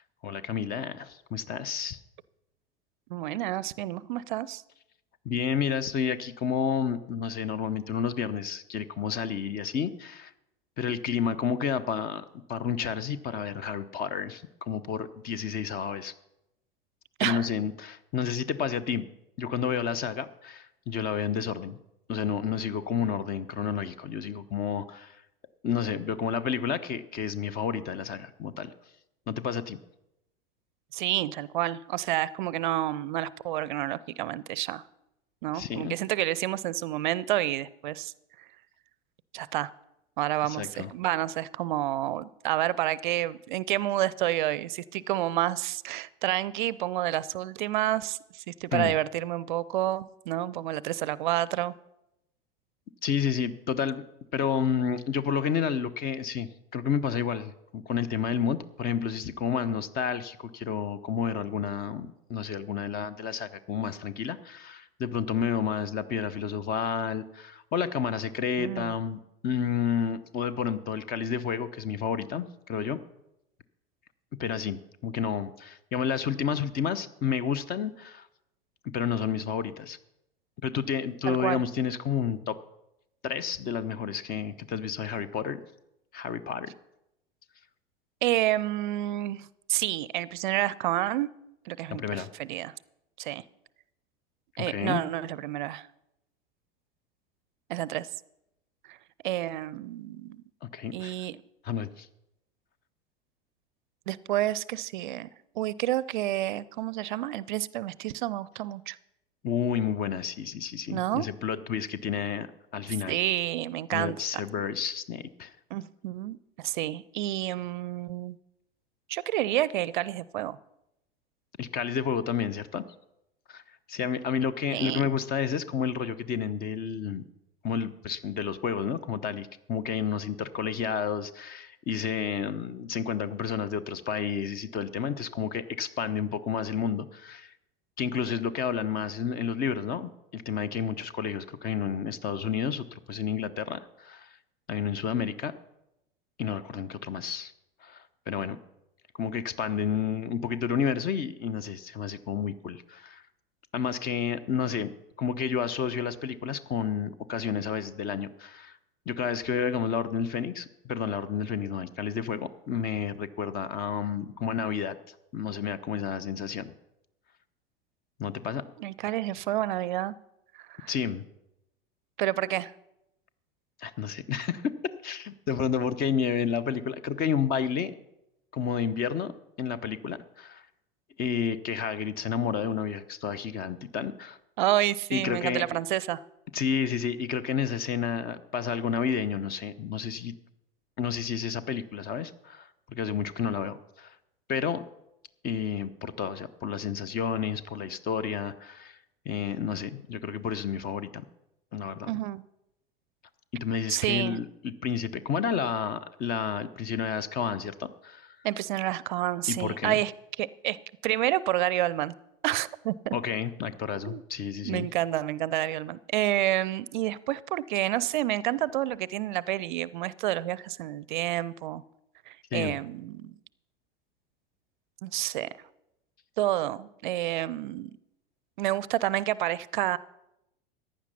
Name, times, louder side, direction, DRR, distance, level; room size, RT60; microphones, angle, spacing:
voice 1, 0.2-2.0 5.2-10.3 10.8-16.1 17.2-19.0 19.4-21.8 22.1-25.2 25.6-28.7 29.3-29.8 35.5-36.0 40.4-40.9 48.7-49.0 53.0-54.0 54.3-73.0 74.4-78.3 78.9-80.0 80.6-82.6 83.2-85.6 86.1-86.7 91.9-92.3 94.7-95.0 100.6-101.1 101.6-102.1 109.4-113.2 113.9-115.5 121.6-122.9 123.5-123.6 123.9-127.2 127.6-137.5 138.0-144.3 144.7-145.6 146.4-147.5 147.8-148.6 149.2-153.2 153.7-154.9 155.2-158.8 159.1-165.0 165.3-166.7 168.2-168.6 170.9-171.2 173.8-174.7 175.0-177.9 178.5-179.3 179.6-180.6 181.2-184.4 185.1-185.8 186.5-190.3 191.0-194.1 194.5-194.9 195.4-199.0 199.3-201.2 201.7-202.1 203.5-208.4 209.5-210.0 213.1-214.9 222.5-222.8, left 7 dB, 30° left, 16 dB, 0.8 m, -30 dB
voice 2, 3.1-4.6 17.2-17.5 30.9-34.8 35.4-38.1 39.3-39.7 40.2-51.7 68.6-68.9 81.3-81.6 88.2-91.3 91.7-92.7 93.2-93.4 94.6-95.9 97.7-98.1 98.9-99.0 99.2-100.4 100.9-101.4 104.1-105.3 105.6-109.0 110.9-111.3 113.1-114.2 115.7-118.4 119.1-120.6 124.7-125.0 168.8-170.1 170.5-170.9 172.2-172.7 184.6-186.2 202.0-202.4 203.9-204.4 208.4-210.1 210.4-212.1 212.4-213.1 214.1-214.2 214.6-221.8 222.3-223.3 225.0-225.5 226.4-227.9 228.6-230.0, right 14 dB, 55° right, 21 dB, 0.5 m, -29 dB
15.0 x 10.0 x 5.7 m, 0.86 s
figure-of-eight pair, 80°, 29 cm